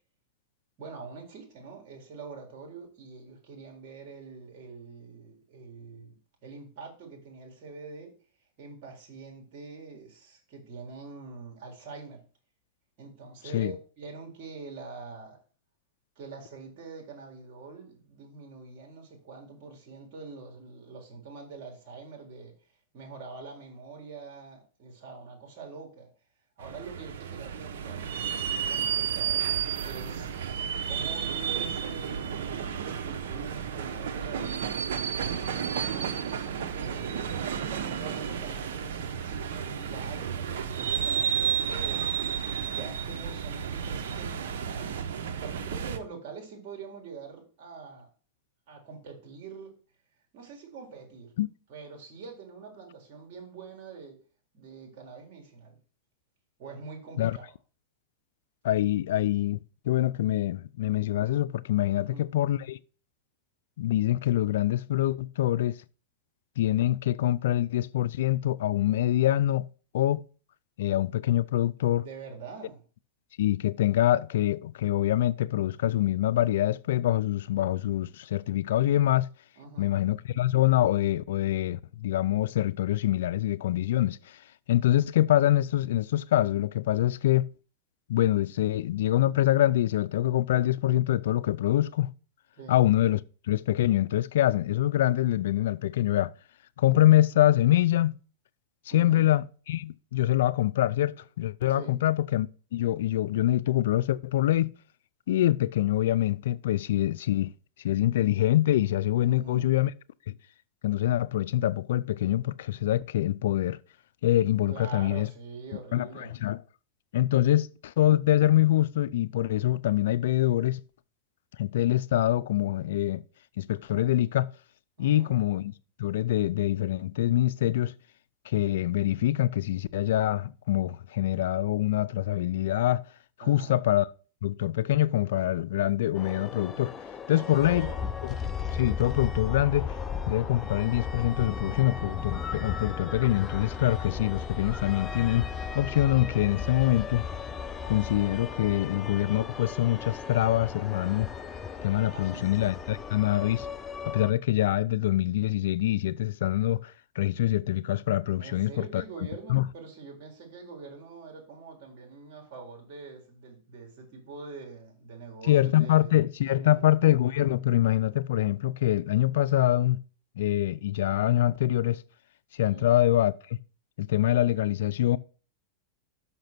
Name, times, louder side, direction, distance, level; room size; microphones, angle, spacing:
voice 1, 0.8-6.2 6.4-8.2 8.6-12.2 13.0-15.4 16.2-22.5 22.9-26.1 26.6-28.1 28.6-30.3 30.8-32.3 32.6-36.2 36.7-37.4 37.7-42.2 42.7-45.0 45.4-48.1 48.7-49.7 50.3-51.4 51.7-54.2 54.5-55.8 56.6-57.5 61.9-62.3 71.9-72.8 79.6-79.9 92.6-92.8 98.9-99.3 101.7-102.0 109.3-109.7 114.7-116.4 125.0-125.3 133.4-133.8 137.3-138.0 152.1-152.5 158.4-166.2 166.5-166.9 172.7-172.9, right 4 dB, 55° right, 3.7 m, -44 dB
sound 1, 26.6-46.0, right 8 dB, 80° right, 1.0 m, -32 dB
voice 2, 58.6-59.6 59.8-62.8 63.8-65.8 66.6-69.7 69.9-70.2 70.8-72.0 73.4-79.3 79.8-84.4 84.7-87.5 88.1-92.1 92.7-93.2 93.5-96.3 96.8-98.2 98.9-104.7 105.3-107.5 107.8-109.9 110.3-110.4 110.8-113.8 114.2-115.3 115.9-116.6 117.1-120.8 121.6-123.2 123.6-124.5 125.0-125.7 126.0-127.9 128.5-133.0 133.4-134.1 134.4-136.9 137.3-137.9 138.2-138.4 138.8-139.9 140.3-145.5 145.7-147.3 147.9-151.3 151.8-153.7 154.0-159.0 159.5-159.7 165.4-170.0 170.4-172.0 172.5-173.6 174.0-175.2, left 13 dB, 75° left, 0.4 m, -25 dB
sound 2, 136.1-154.3, left 6 dB, 20° left, 0.6 m, -36 dB
6.5 x 5.8 x 6.0 m
hypercardioid pair, 125°, 0 cm